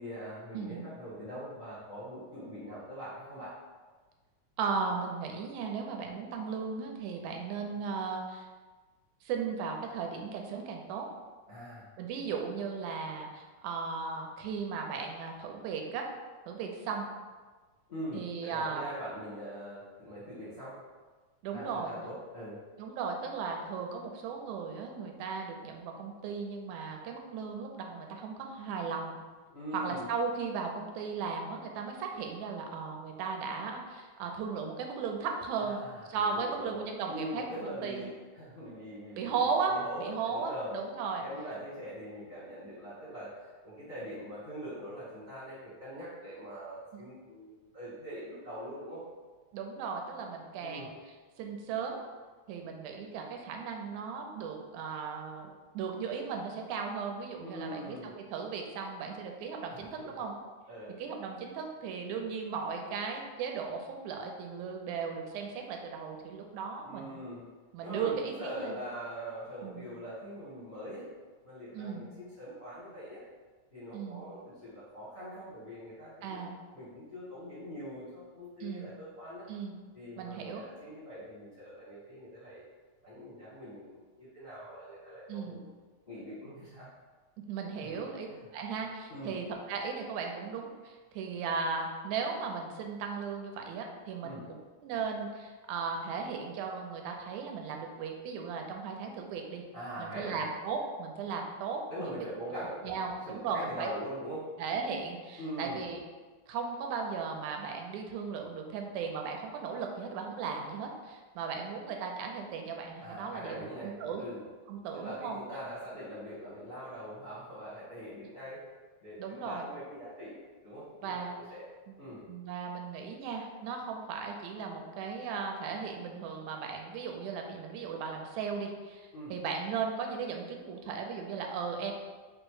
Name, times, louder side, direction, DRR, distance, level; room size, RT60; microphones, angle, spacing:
voice 1, 0.0-3.6 11.5-11.9 17.9-20.8 21.5-22.6 29.5-30.0 35.6-38.1 38.3-40.7 41.2-49.0 50.6-50.9 57.4-58.1 59.7-60.1 60.7-61.0 66.8-67.5 67.8-71.1 71.4-73.2 73.7-76.5 76.7-79.5 79.9-82.6 83.0-85.7 86.1-86.9 87.8-88.5 89.1-89.4 94.2-94.5 99.7-100.3 101.9-102.9 103.3-104.5 105.4-105.8 113.0-114.4 114.9-118.6 119.0-120.3 120.6-121.7 122.0-122.2 129.1-129.3, equal, 45° left, -13 dB, 0.6 m, -43 dB
voice 2, 0.5-0.9 4.6-8.5 9.2-11.1 12.0-16.0 16.5-17.1 18.1-18.8 21.4-21.9 22.8-29.2 29.7-35.8 36.1-37.5 37.8-38.1 39.2-39.8 40.0-41.2 46.9-47.0 49.5-50.9 51.4-52.1 52.5-55.5 55.7-60.3 61.0-67.2 67.7-68.8 69.6-69.9 71.7-72.0 73.9-74.2 76.2-76.6 78.6-78.9 79.5-79.8 80.2-80.6 85.3-85.6 87.5-88.3 88.5-99.6 100.0-102.2 102.8-103.9 104.6-106.0 106.5-114.3 114.7-115.4 119.2-119.7 121.0-121.4 121.9-122.0 122.3-131.9, right 5 dB, 80° right, 2 dB, 1.8 m, -36 dB
4.9 x 2.1 x 4.6 m, 1.4 s
omnidirectional pair, 3.5 m